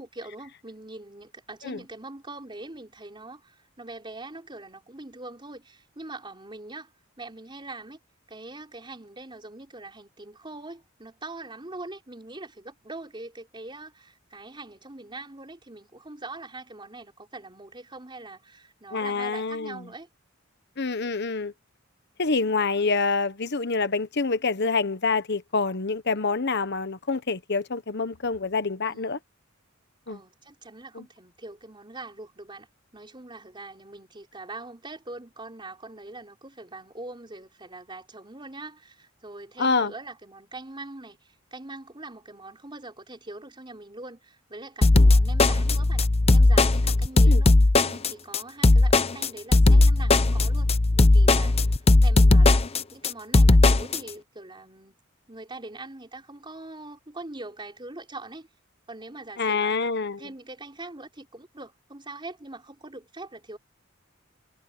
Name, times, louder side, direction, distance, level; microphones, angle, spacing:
voice 1, 0.0-6.9 7.2-8.0 8.3-20.1 28.8-29.2 30.1-32.7 32.9-55.0 55.3-58.5 58.9-59.8 60.2-63.6, right 2 dB, 25° right, 4.4 m, -42 dB
voice 2, 18.9-19.8 20.8-21.5 22.2-29.2 30.1-30.2 30.9-31.0 39.6-39.9 47.3-47.4 59.4-60.2, left 4 dB, 55° left, 1.3 m, -26 dB
sound 1, 44.8-54.0, left 2 dB, 30° left, 0.7 m, -17 dB
head